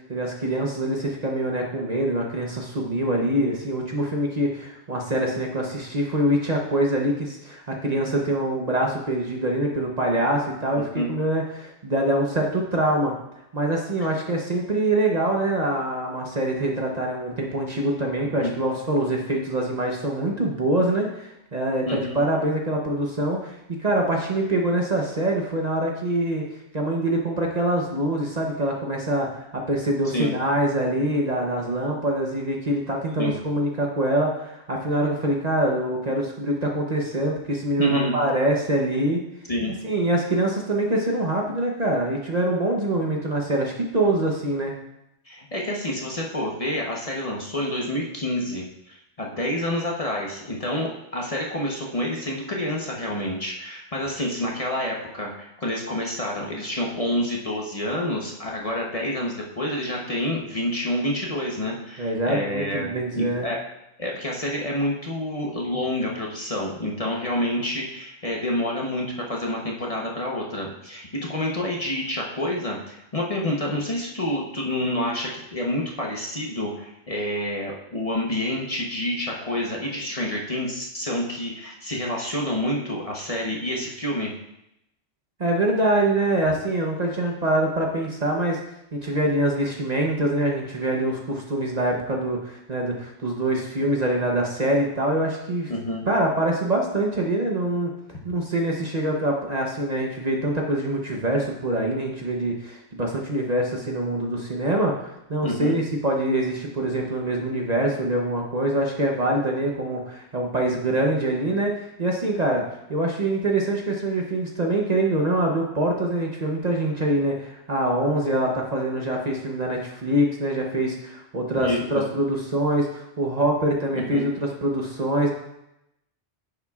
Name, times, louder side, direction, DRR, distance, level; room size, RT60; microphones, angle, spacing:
voice 1, 0.1-13.1 13.5-26.5 26.7-39.2 39.8-44.7 62.0-63.5 85.4-88.6 89.0-95.7 96.1-97.9 98.2-125.3, right 1 dB, 40° right, 0 dB, 0.9 m, -24 dB
voice 2, 21.9-22.2 30.1-30.3 33.2-33.4 37.8-38.1 39.5-39.7 45.3-63.6 64.0-84.3 95.7-96.0 105.4-105.7 121.6-122.0 124.0-124.3, left 1 dB, 35° left, -2 dB, 1.0 m, -28 dB
9.8 x 7.2 x 2.4 m, 0.84 s
omnidirectional pair, 1.2 m